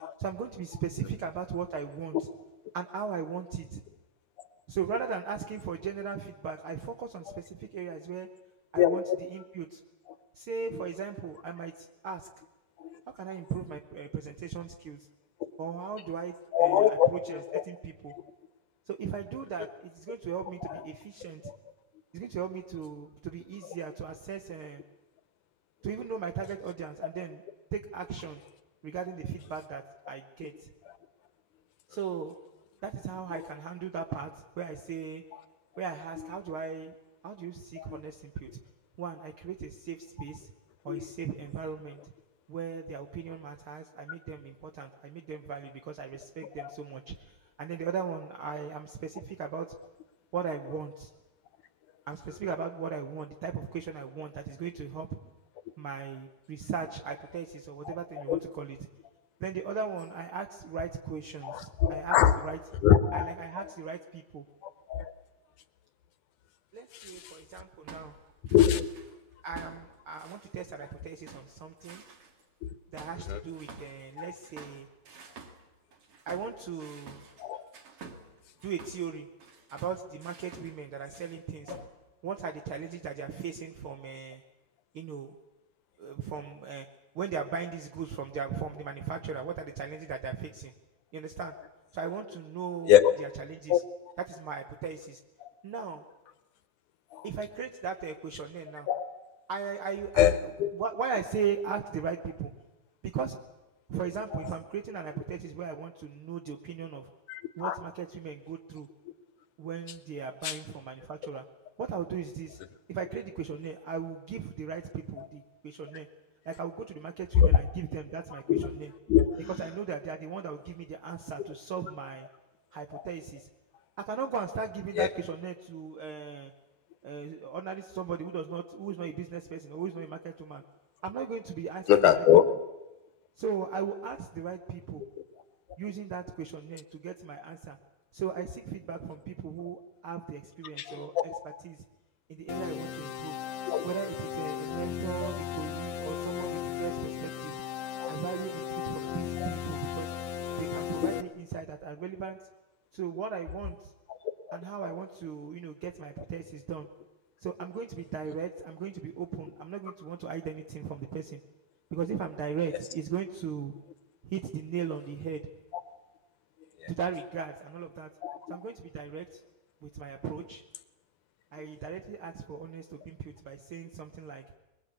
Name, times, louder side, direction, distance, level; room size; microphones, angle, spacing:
voice 1, 0.2-2.2 2.7-3.8 4.7-8.3 8.7-9.8 10.3-12.3 13.1-15.1 15.6-18.1 18.9-21.5 22.1-24.8 25.8-27.4 27.7-28.4 28.8-30.7 31.9-32.3 32.8-35.2 35.8-37.0 37.2-38.6 39.0-40.5 40.8-42.1 42.5-49.7 50.3-51.1 52.1-55.2 55.8-58.8 59.4-62.6 63.1-64.4 66.7-68.2 69.4-72.0 72.9-74.9 76.3-77.2 78.6-79.3 79.7-81.7 82.2-84.4 84.9-85.3 86.0-86.9 87.1-90.7 91.1-91.5 91.9-92.9 93.2-93.8 94.2-95.2 95.6-96.0 97.2-98.9 99.5-102.5 103.0-103.4 103.9-107.1 107.6-108.9 109.6-111.4 111.8-112.6 112.9-116.1 116.4-118.9 119.6-122.3 122.7-123.5 124.0-126.5 127.0-130.6 131.0-132.2 133.4-135.0 135.8-137.8 138.1-141.3 141.6-141.8 142.3-143.4 143.8-147.6 148.1-150.1 150.6-152.4 152.9-153.9 154.5-156.9 157.4-161.4 161.9-163.7 164.2-165.4 166.9-168.1 168.5-169.4 169.8-170.6 171.5-174.4, right 7 dB, 85° right, 1.1 m, -37 dB
voice 2, 8.8-9.2 12.8-13.0 16.5-17.6 18.1-18.2 20.6-20.8 33.3-33.4 37.8-38.0 40.9-41.1 46.6-46.8 57.8-58.4 61.4-62.4 62.8-63.3 64.6-65.1 66.9-67.4 68.5-68.9 72.6-72.7 73.3-73.4 74.2-74.4 77.4-77.6 81.7-81.8 92.9-93.1 93.7-93.8 95.4-95.5 97.1-97.3 98.9-99.0 100.2-100.7 104.3-104.5 107.3-107.8 110.4-110.6 115.2-115.3 117.3-117.6 118.3-118.7 119.1-119.4 122.9-123.1 125.0-125.1 131.9-132.5 140.8-141.6 143.7-143.8 145.2-145.3 148.0-148.1 149.4-149.5 151.0-151.2 154.1-154.2 154.5-154.9 166.8-166.9 168.2-168.6 171.6-171.7, left 10 dB, 70° left, 2.2 m, -25 dB
sound 1, 67.4-69.2 69.6-70.9 71.3-72.4 73.0-80.8 81.1-81.4 81.7-81.9, right 4 dB, 45° right, 2.5 m, -50 dB
Gasp, 119.3-119.9, left 9 dB, 50° left, 1.6 m, -50 dB
sound 2, 142.5-151.2, left 9 dB, 90° left, 2.7 m, -36 dB
22.5 x 22.0 x 8.4 m
omnidirectional pair, 4.0 m